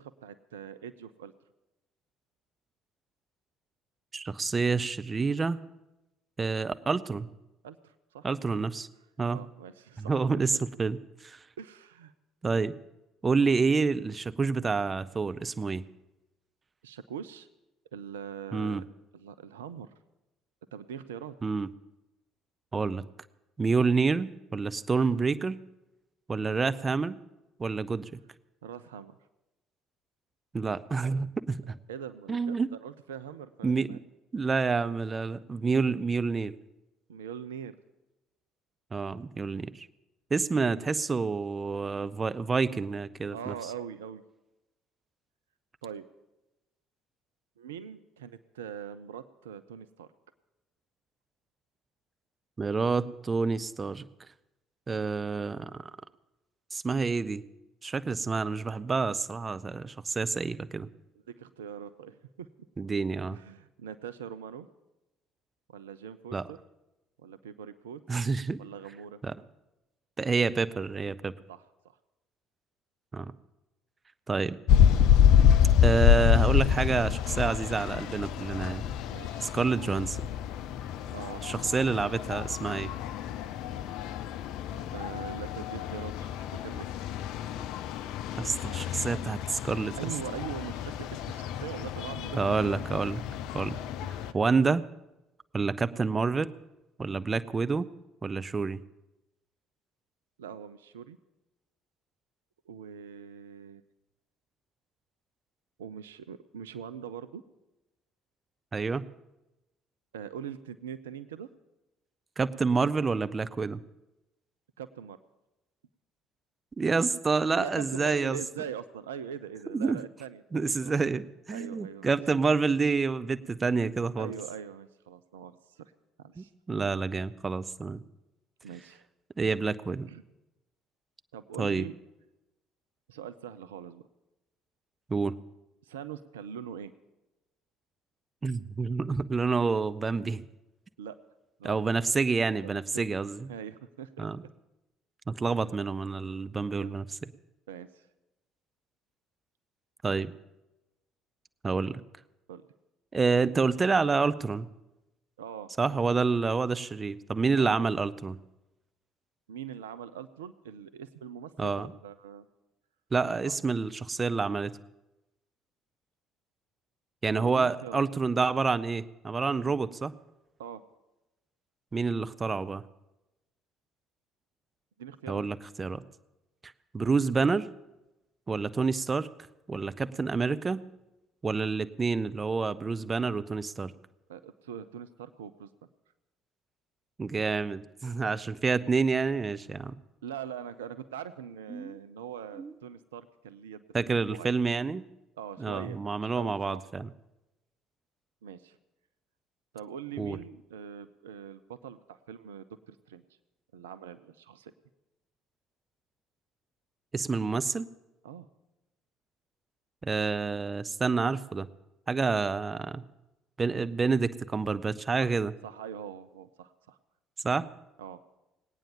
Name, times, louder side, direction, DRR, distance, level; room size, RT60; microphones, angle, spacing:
voice 1, 0.0-1.3 7.6-8.3 9.3-10.6 11.6-12.1 16.8-17.5 17.9-18.8 19.1-19.9 20.7-21.4 28.6-29.2 31.9-34.0 37.1-37.7 40.6-41.0 43.3-44.2 45.8-46.1 47.6-50.1 61.3-62.5 63.3-64.7 65.7-66.6 67.2-68.0 68.6-69.2 71.5-71.9 79.1-79.4 81.1-81.4 84.7-86.3 86.6-86.9 90.0-92.6 94.0-94.4 100.4-101.2 102.7-103.8 105.8-107.4 110.1-111.5 114.8-115.2 117.5-120.9 121.5-122.2 124.2-125.9 126.2-126.5 128.6-129.0 130.1-130.2 131.3-131.9 133.1-134.1 135.8-136.9 141.0-141.2 141.6-141.8 142.6-143.1 143.5-144.3 145.5-145.7 146.8-146.9 147.7-148.1 152.5-152.6 155.4-155.7 157.6-157.7 159.5-162.5 163.4-163.5 167.3-168.0 170.6-170.8 175.0-175.5 184.3-185.7 190.2-194.6 195.4-196.8 198.4-198.8 199.7-203.2 203.7-204.7 208.2-208.5 215.2-215.3 215.6-217.0 218.0-218.2, right 8 dB, 80° right, 13 dB, 0.4 m, -42 dB
voice 2, 4.1-5.6 6.4-7.3 8.2-8.9 9.2-9.4 10.0-11.0 11.2-11.4 12.4-12.7 13.2-15.8 18.5-18.8 21.4-21.7 22.7-23.0 23.6-25.6 26.3-27.2 27.6-28.1 30.5-31.8 32.3-32.7 33.6-34.0 34.3-36.5 38.9-39.9 40.3-43.5 52.6-54.0 54.9-55.7 56.7-57.4 57.8-60.9 62.8-63.4 66.3-66.5 68.1-68.6 69.2-69.3 70.2-71.3 73.1-73.3 74.3-74.6 75.8-78.8 79.4-80.2 81.4-82.9 88.3-89.9 92.3-93.2 93.5-93.8 94.3-94.8 95.5-96.5 97.0-97.9 98.2-98.8 108.7-109.1 112.4-113.8 116.8-118.4 119.7-120.0 120.5-124.3 126.4-128.0 129.4-130.1 131.6-131.9 135.1-135.3 138.4-140.4 141.6-143.5 144.2-144.4 145.3-147.3 150.0-150.3 151.6-152.0 153.1-154.7 155.8-158.4 161.6-161.9 163.1-164.7 167.2-170.1 171.9-172.8 175.3-176.0 176.9-177.7 178.5-179.3 179.7-180.9 181.4-183.9 187.2-189.9 191.7-192.0 192.6-192.7 193.9-195.0 195.6-197.1 200.2-200.4 207.1-207.8 210.0-211.7 212.1-213.1 213.6-215.5 217.4-217.7, right 4 dB, 30° right, 13 dB, 0.7 m, -28 dB
sound 1, 74.7-94.3, left 9 dB, 65° left, 0.5 m, -27 dB
19.5 x 9.0 x 7.1 m, 0.98 s
hypercardioid pair, 55°, 0 cm